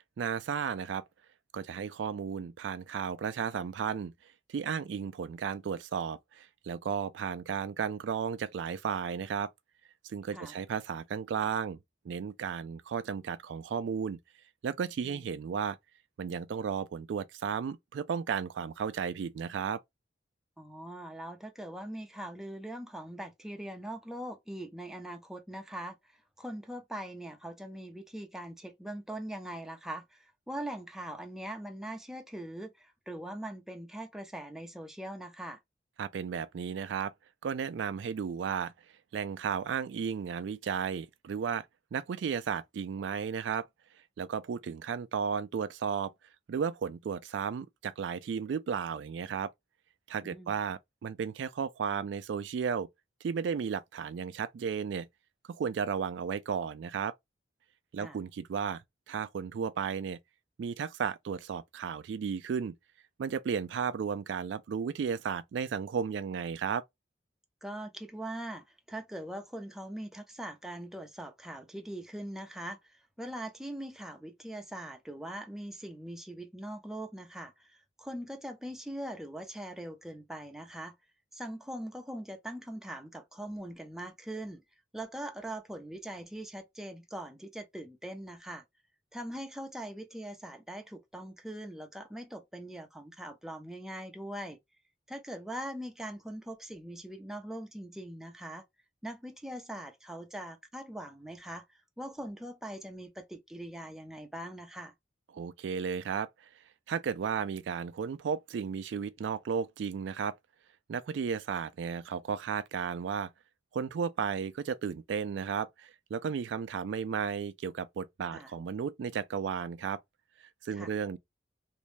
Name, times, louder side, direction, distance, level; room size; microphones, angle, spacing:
voice 1, 0.2-1.0 1.5-4.1 4.5-9.5 10.0-11.8 12.0-14.2 14.6-15.8 16.2-19.8 36.0-37.1 37.4-38.7 39.1-41.7 41.9-43.7 44.2-46.1 46.5-49.5 50.1-52.9 53.2-55.1 55.5-57.1 57.9-60.2 60.6-62.7 63.2-66.8 105.3-106.5 106.9-110.3 110.9-113.3 113.7-120.0 120.6-121.2, right 6 dB, 70° right, 0.3 m, -34 dB
voice 2, 20.6-35.6 50.2-50.6 58.0-58.2 67.6-81.0 81.3-84.6 84.9-88.6 89.1-94.6 95.1-98.6 99.0-104.9 118.3-118.5 120.7-120.9, right 1 dB, 5° right, 0.6 m, -42 dB
3.0 x 2.6 x 3.2 m
head